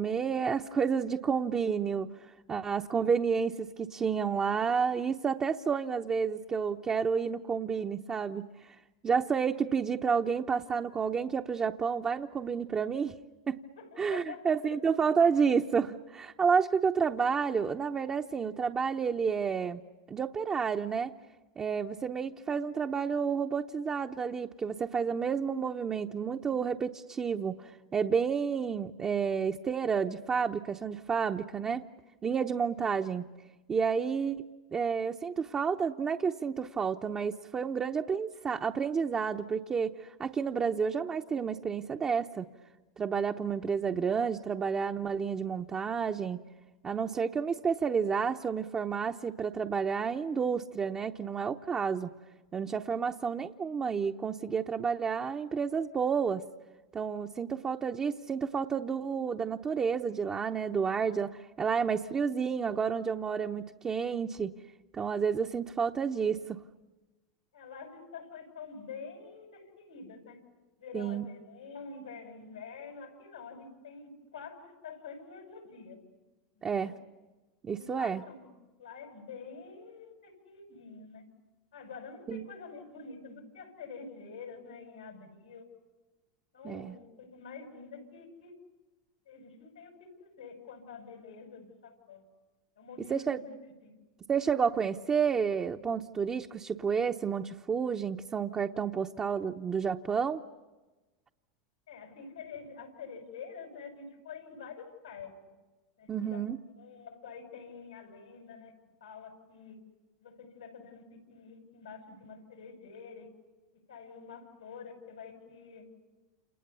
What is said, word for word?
comer as coisas de convênio, as conveniências que tinham lá. Isso até sonho às vezes que eu quero ir no Combini, sabe? Já sonhei que pedi para alguém passar no com alguém que ia para o Japão, vai no Combini para mim. Eu sinto falta disso. A lógica que eu trabalho, na verdade, sim, o trabalho ele é de operário, né? É, você meio que faz um trabalho robotizado ali, porque você faz o mesmo movimento, muito repetitivo, é bem é, esteira de fábrica, chão de fábrica, né? Linha de montagem. E aí é, eu sinto falta, não é que eu sinto falta, mas foi um grande aprendiza- aprendizado, porque aqui no Brasil eu jamais teria uma experiência dessa. Trabalhar para uma empresa grande, trabalhar numa linha de montagem, a não ser que eu me especializasse ou me formasse para trabalhar em indústria, né? Que não é o caso. Eu não tinha formação nenhuma e conseguia trabalhar em empresas boas. Então, sinto falta disso, sinto falta do, da natureza de lá, né? Do ar de lá. É lá é mais friozinho, agora onde eu moro é muito quente. Então, às vezes eu sinto falta disso. É, lá as estações são bem definidas, né? Verão é Sim. verão, inverno é inverno. Aqui não, a gente tem quatro estações no mesmo dia. É, isso Lá é. não, lá é bem definidinho, né? Agora não tem Sim. coisa mais bonita do que as cerejeiras, né, em abril. É. Então, coisa mais linda que, que a gente não tem o que dizer quanto à beleza do Japão. É um E você movimento che- muito difícil. você chegou a conhecer pontos turísticos tipo esse, Monte Fuji, que são um cartão postal do, do Japão? É, assim, cereje- as cerejeiras, né, a gente foi em vários parques, né, tira Uhum. foto, aí tem a lenda, né, que fala que se você estiver fazendo um piquenique embaixo de uma cerejeira e, e cair uma flor, que você vai te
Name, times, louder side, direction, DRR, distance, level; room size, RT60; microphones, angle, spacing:
voice 1, 0.0-2.1 2.5-8.8 9.0-13.1 13.5-13.6 14.0-19.8 20.1-21.1 21.6-31.8 32.2-33.2 33.7-34.4 34.7-42.5 43.0-46.4 46.8-52.1 52.5-56.4 56.9-64.5 64.9-66.6 70.9-71.3 76.6-76.9 77.6-78.2 82.3-82.4 86.6-87.0 93.1-93.4 94.3-100.4 106.1-106.6, right 6 dB, 25° right, 3 dB, 0.9 m, -30 dB
voice 2, 13.8-14.8 67.5-70.4 70.8-76.0 76.5-76.9 77.7-78.5 78.8-81.3 81.7-85.7 86.5-88.6 89.3-92.2 92.8-93.9 101.9-105.4 106.0-106.4 106.8-108.7 109.0-109.8 110.2-113.3 113.7-115.9, left 5 dB, 90° left, 4 dB, 6.1 m, -47 dB
29.5 x 29.0 x 7.0 m, 1.2 s
hypercardioid pair, 100°, 3 cm